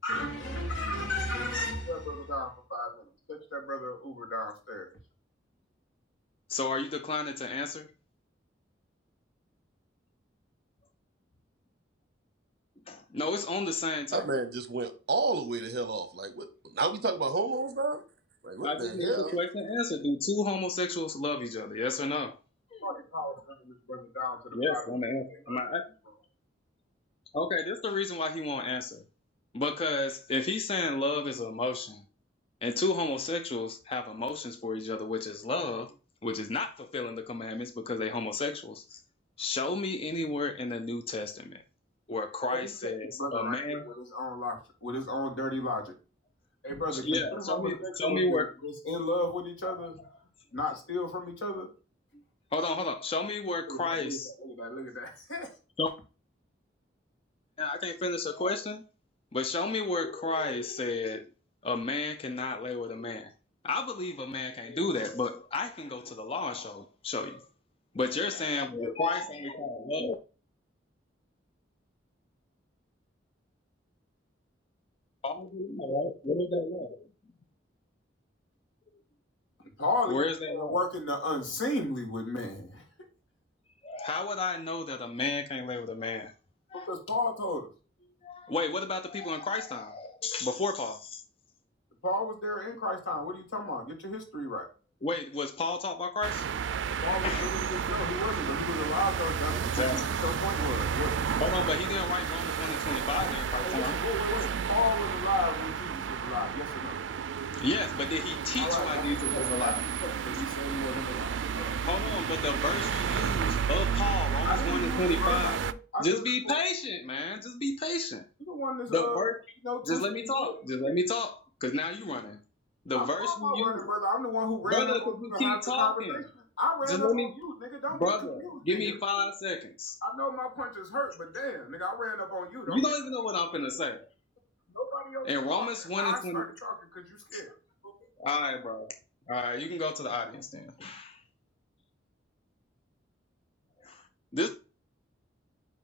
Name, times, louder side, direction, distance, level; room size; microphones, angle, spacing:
voice 1, 0.0-2.9 3.3-4.9 22.8-24.9 25.3-25.6 42.6-45.9 46.6-49.9 50.5-51.7 53.7-55.5 68.8-69.1 79.8-82.8 86.8-87.7 92.0-94.7 97.0-101.3 103.6-107.0 108.6-109.0 109.3-112.0 114.4-116.5 118.5-119.3 119.6-120.5 122.9-126.2 126.6-128.1 128.4-129.0 130.0-132.8 134.7-135.7 136.0-137.5, left 2 dB, 85° left, 1.8 m, -33 dB
voice 2, 6.5-7.9 12.9-14.3 18.6-22.4 22.7-22.8 24.5-25.9 27.3-29.0 29.5-32.0 32.6-35.9 36.2-39.0 39.4-41.6 42.1-43.9 46.9-48.5 49.7-49.9 52.5-54.3 55.8-55.9 57.6-58.8 59.3-61.3 61.6-63.3 63.6-67.5 67.9-70.2 75.2-76.9 80.1-80.8 83.8-86.3 86.7-86.9 88.2-91.2 95.0-96.5 97.2-97.5 97.7-97.8 99.7-100.2 101.4-104.0 107.5-109.8 110.9-111.0 111.8-115.6 116.0-118.3 118.9-119.4 119.9-122.4 122.9-123.9 124.7-126.2 126.9-127.3 128.0-130.0 132.7-134.1 135.3-136.4 137.3-137.4 138.2-138.9 139.3-141.2 143.8-144.0 144.3-144.5, left 3 dB, 30° left, 0.5 m, -32 dB
voice 3, 14.1-18.0 18.4-19.4, right 3 dB, 55° right, 0.8 m, -31 dB
sound 1, 96.2-115.7, right 7 dB, 75° right, 0.4 m, -32 dB
8.6 x 3.1 x 3.8 m
head